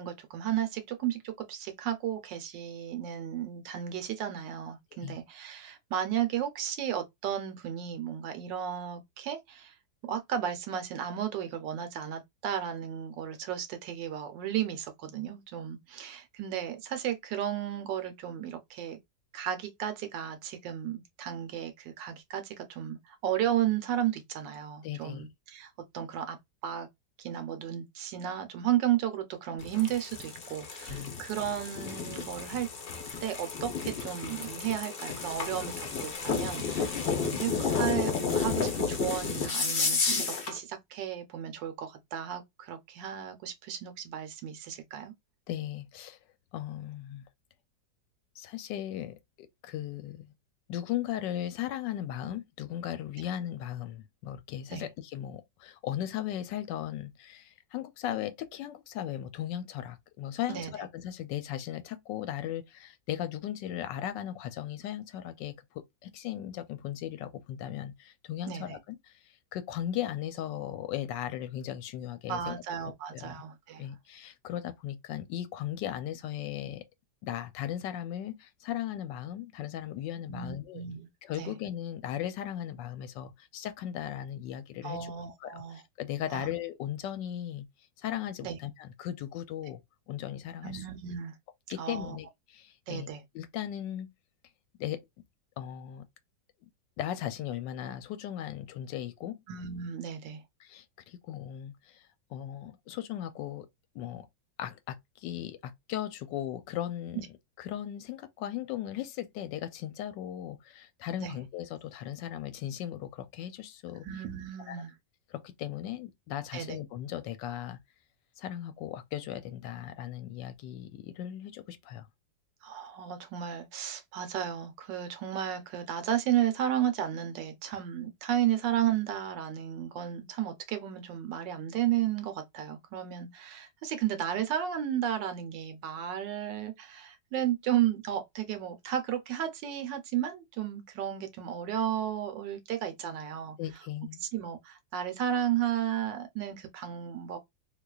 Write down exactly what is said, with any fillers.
거 쪼끔 하나씩 쪼끔씩 쪼끔씩 하고 계시는 단계시잖아요. 네. 근데 만약에 혹시 어떤 분이 뭔가 이렇게 뭐 아까 말씀하신 "아무도 이걸 원하지 않았다."라는 거를 들었을 때 되게 막 울림이 있었거든요 좀. 근데 사실 그런 거를 좀 이렇게 가기까지가 지금 단계 그 가기까지가 좀 어려운 사람도 있잖아요. 좀 네네. 어떤 그런 압박이나 뭐 눈치나 좀 환경적으로도 그런 게 힘들 수도 있고 그런 거를 할 때 어떻게 좀 해야 할까요? 그런 어려움을 겪고 있다면 해 보 할 하고 싶은 조언이나 아니면은 좀 "이렇게 시작해 보면 좋을 것 같다." 하 그렇게 하고 싶으신 혹시 말씀이 있으실까요? 네. 어 사실 그 누군가를 사랑하는 마음, 누군가를 네. 위하는 마음 뭐 이렇게 네. 사실 이게 뭐 어느 사회에 살던 한국 사회 특히 한국 사회 뭐 동양 철학 뭐 서양 네네. 철학은 사실 내 자신을 찾고 나를 내가 누군지를 알아가는 과정이 서양 철학의 그 보 핵심적인 본질이라고 본다면 동양 네네. 철학은 그 관계 안에서의 나를 굉장히 중요하게 생각하고 맞아요, 있고요. 맞아요. 네. 네. 그러다 보니깐 이 관계 안에서의 나 다른 사람을 사랑하는 마음, 다른 사람을 위하는 음 마음이 네. 결국에는 "나를 사랑하는 마음에서 시작한다."라는 이야기를 해 주고 어 싶어요. 그러니까 내가 아. 나를 온전히 사랑하지 네. 못하면 그 네. 누구도 온전히 사랑할 수 음. 없기 어 때문에 예 네네. 일단은 내 어 나 자신이 얼마나 소중한 존재이고 음 네네. 그리고 어 소중하고 뭐 악 아끼 아껴 주고 그런 네. 그런 생각과 행동을 했을 때 내가 진짜로 다른 네. 관계에서도 다른 사람을 진심으로 그렇게 해 줄 수 있다. 음. 그렇기 때문에 '나 네네. 자신을 먼저 내가 사랑하고 아껴 줘야 된다.'라는 이야기를 해 주고 싶어요. 어 정말 맞아요. 그 정말 그 '나 자신을 사랑하지 않는데 참 타인을 사랑한다.'라는 건 참 어떻게 보면 좀 말이 안 되는 것 같아요. 그러면 사실 근데 '나를 사랑한다.'라는 게 말은 좀 어 되게 뭐 다 그렇게 하지 하지만 좀 그런 게 좀 어려울 때가 있잖아요. 네네. 혹시 뭐 나를 사랑하는 그 방법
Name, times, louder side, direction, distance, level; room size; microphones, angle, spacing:
voice 1, 0.0-9.7 10.0-19.0 19.3-26.4 26.6-26.9 27.2-32.7 33.2-45.1 54.7-54.9 60.5-60.7 68.5-68.8 72.3-73.9 80.3-81.1 81.4-81.6 84.8-85.8 86.3-86.5 88.4-88.6 90.6-91.3 91.8-92.2 92.9-93.2 99.5-100.4 111.2-111.4 114.0-114.9 116.5-116.8 122.6-143.6 144.2-147.4, right 10 dB, 75° right, 1.3 m, -33 dB
voice 2, 24.8-25.2 30.9-31.2 37.0-37.4 45.5-46.2 46.5-47.3 48.4-50.3 50.7-72.6 73.1-73.3 73.8-76.8 77.2-80.9 81.2-85.1 85.4-87.7 88.0-89.8 90.1-90.8 91.7-93.1 93.3-94.1 94.8-95.0 95.6-96.0 97.0-99.4 100.6-103.7 103.9-104.3 104.6-107.2 107.6-114.0 114.7-114.8 115.3-117.8 118.4-122.1 143.6-144.2, left 11 dB, 75° left, 1.2 m, -37 dB
sound 1, 29.6-40.6, left 5 dB, 55° left, 0.6 m, -32 dB
3.8 x 2.9 x 2.3 m
omnidirectional pair, 2.1 m